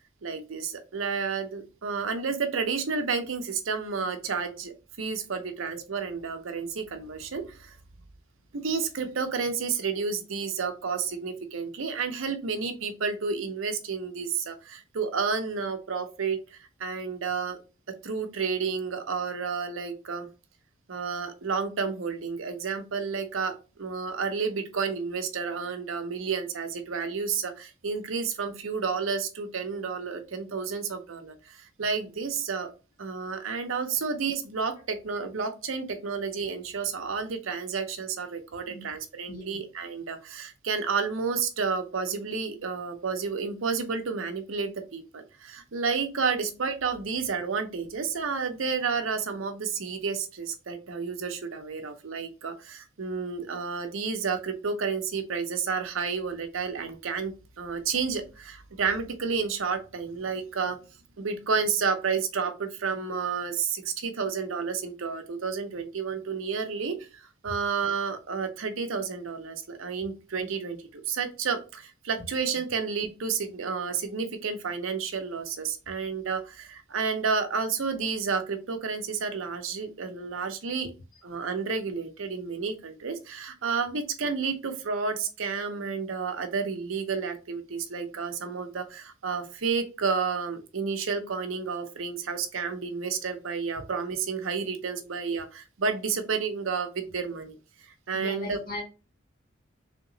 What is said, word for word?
like this. La- uh, unless the traditional banking system uh, charge fees for the transfer and uh, currency conversion, these cryptocurrencies reduce these uh, costs significantly and help many people to invest in this uh, to earn uh, profit and uh, through trading or uh, like uh, uh, long-term holding. Example like a uh, early Bitcoin investor earned uh, millions as it values uh, increased from few dollars to ten dollar, ten thousands of dollar. Like this. Uh, uh, and also, these block techno- blockchain technology ensures all the transactions are recorded transparently and uh, can almost uh, possibly uh, possible impossible to manipulate the people. Like uh, despite of these advantages, uh, there are uh, some of the serious risks that uh, users should aware of. Like uh, mm, uh, these uh, cryptocurrency prices are high, volatile, and can uh, change dramatically in short time. Like uh, Bitcoin's uh, price dropped from uh, sixty thousand dollars in uh, two thousand twenty-one to nearly uh, uh, thirty thousand dollars uh, in twenty twenty-two. Such uh, fluctuation can lead to sig- uh, significant financial losses, and uh, and uh, also these uh, cryptocurrencies are largely uh, largely uh, unregulated in many countries, uh, which can lead to fraud, scam, and uh, other illegal activities. Like uh, some of the uh, fake uh, initial coining offerings have scammed investor by uh, promising high returns by uh, but disappearing uh, with their money. Yeah, And like uh, that.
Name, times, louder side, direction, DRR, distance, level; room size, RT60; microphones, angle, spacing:
voice 1, 0.2-7.8 8.5-17.6 17.9-20.3 20.9-32.7 33.0-60.8 61.2-80.9 81.2-98.6, right 5 dB, 90° right, 7 dB, 0.7 m, -31 dB
voice 2, 39.3-39.6 98.1-98.8, left 1 dB, 45° left, 0 dB, 1.4 m, -38 dB
3.5 x 2.9 x 3.8 m, 0.32 s
head